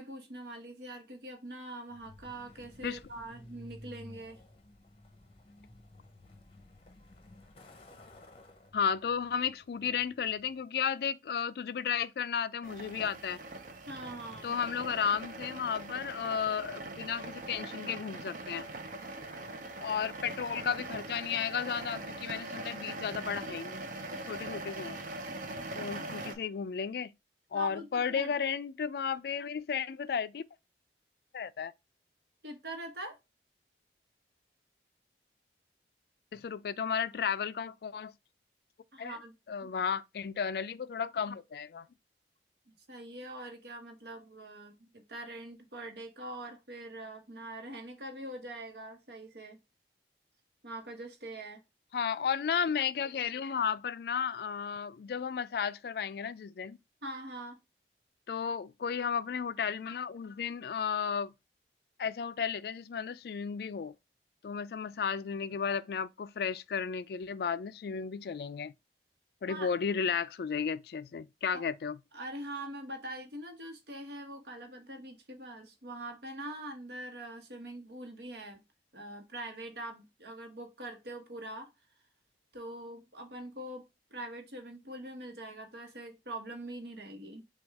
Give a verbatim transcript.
पूछने वाली थी यार, क्योंकि अपना वहाँ का कैसे इस... बाहर निकलेंगे। हाँ तो हम एक स्कूटी रेंट कर लेते हैं, क्योंकि यार देख तुझे भी ड्राइव करना आता है, मुझे भी आता है। हाँ। तो हम लोग आराम से वहाँ पर बिना किसी टेंशन के घूम सकते हैं, और पेट्रोल का भी खर्चा नहीं आएगा ज़्यादा, क्योंकि मैंने सुना बीच ज़्यादा बड़ा है ही नहीं, छोटी छोटी घूम तो हम स्कूटी से ही घूम लेंगे। और पर डे का रेंट वहाँ पे मेरी फ्रेंड बता रही थी रहता है। कितना रहता है? छह सौ रुपये। तो हमारा ट्रैवल का कॉस्ट वहाँ इंटरनली वो थोड़ा कम हो जाएगा। सही है। और क्या मतलब इतना रेंट पर डे का, और फिर अपना रहने का भी हो जाएगा सही से वहाँ का जो स्टे है। हाँ और ना मैं क्या कह रही हूँ, वहां पर ना जब हम मसाज करवाएंगे ना जिस दिन, हाँ हाँ, तो कोई हम अपने होटल में ना उस दिन आ, ऐसा होटल लेते हैं जिसमें अंदर स्विमिंग भी हो, तो हम ऐसा मसाज लेने के बाद अपने आप को फ्रेश करने के लिए बाद में स्विमिंग भी चलेंगे, थोड़ी हाँ। बॉडी रिलैक्स हो जाएगी अच्छे से। क्या कहते हो? अरे हाँ, मैं बता रही थी ना, जो स्टे है वो काला पत्थर बीच के पास, वहां पे ना अंदर स्विमिंग पूल भी है प्राइवेट। आप अगर बुक करते हो पूरा, तो अपन को प्राइवेट स्विमिंग पूल भी मिल जाएगा, तो ऐसे प्रॉब्लम भी नहीं रहेगी।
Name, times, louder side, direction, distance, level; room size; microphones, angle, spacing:
voice 1, 0.0-4.4 13.9-14.6 25.9-26.0 27.5-28.3 32.4-33.2 38.9-39.3 39.6-39.7 42.7-49.6 50.6-51.6 57.0-57.6 69.5-69.7 71.5-71.6 72.1-78.6 78.9-81.7 82.5-87.4, right 1 dB, 65° right, 1.1 m, -43 dB
Truck, 1.9-10.6, left 1 dB, 30° left, 0.7 m, -54 dB
voice 2, 8.7-13.4 14.4-18.7 19.8-23.8 24.3-25.0 25.7-27.1 27.5-30.4 31.3-31.7 36.3-38.1 39.0-39.2 39.5-41.9 51.9-56.8 58.3-61.3 62.0-63.9 64.4-68.7 69.4-72.0, left 7 dB, 60° left, 0.3 m, -33 dB
sound 1, 12.6-26.3, right 2 dB, 45° right, 0.6 m, -42 dB
6.0 x 2.3 x 3.4 m
head